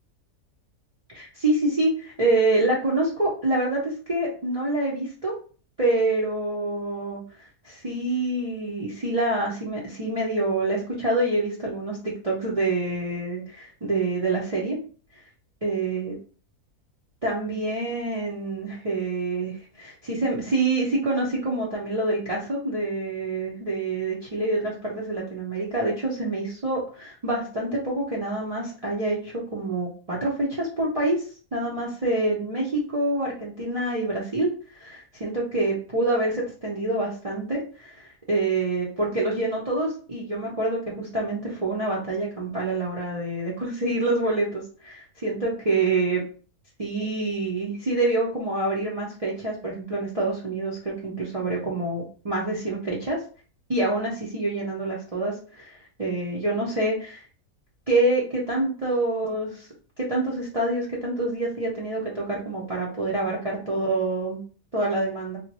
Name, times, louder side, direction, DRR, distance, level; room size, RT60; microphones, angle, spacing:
voice 1, 1.1-5.4 5.8-14.8 15.6-16.1 17.2-31.2 31.5-34.5 34.8-46.2 46.8-53.2 53.7-57.2 57.9-59.7 60.0-64.4 64.7-65.4, right 2 dB, 40° right, -4 dB, 0.5 m, -26 dB
3.7 x 2.1 x 2.8 m, 0.40 s
omnidirectional pair, 1.6 m